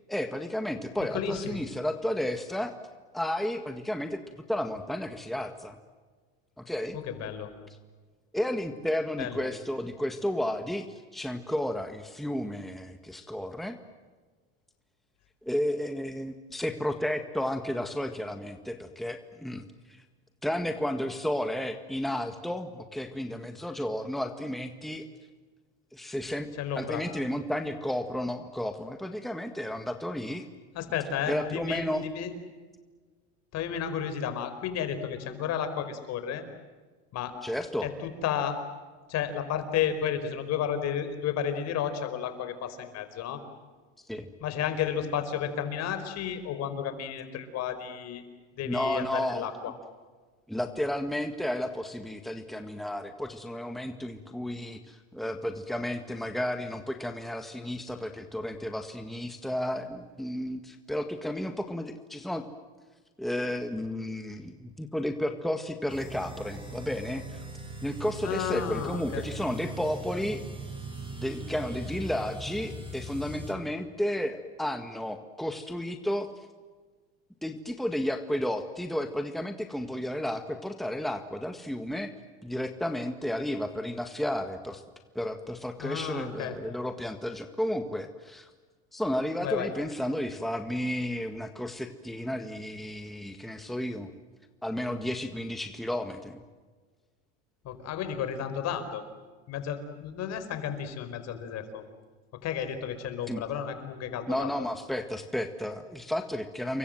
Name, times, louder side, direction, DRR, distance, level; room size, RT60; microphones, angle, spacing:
voice 1, 0.1-2.7 3.1-4.2 4.5-5.8 6.6-7.0 8.3-13.8 15.4-20.0 20.4-25.1 25.9-26.5 26.7-30.5 31.3-32.0 37.4-37.9 44.1-44.3 48.6-49.4 50.5-62.5 63.2-67.4 67.8-70.4 71.2-76.3 77.4-82.1 82.4-84.8 85.2-88.5 88.9-94.1 94.6-96.4 103.3-103.4 104.3-106.8, left 1 dB, ahead, 6 dB, 1.7 m, -32 dB
voice 2, 1.1-1.6 6.9-7.5 9.2-9.4 26.6-27.0 30.7-32.3 33.5-36.4 37.1-37.4 37.8-38.6 39.1-43.4 44.4-48.2 48.6-49.7 68.2-69.2 85.8-86.6 89.4-89.7 97.6-99.0 99.5-101.8 102.4-104.5, left 8 dB, 50° left, 9 dB, 4.8 m, -32 dB
sound 1, 65.9-73.5, right 2 dB, 15° right, 7.6 m, -40 dB
29.0 x 23.5 x 7.8 m, 1.4 s
supercardioid pair, 115°, 32 cm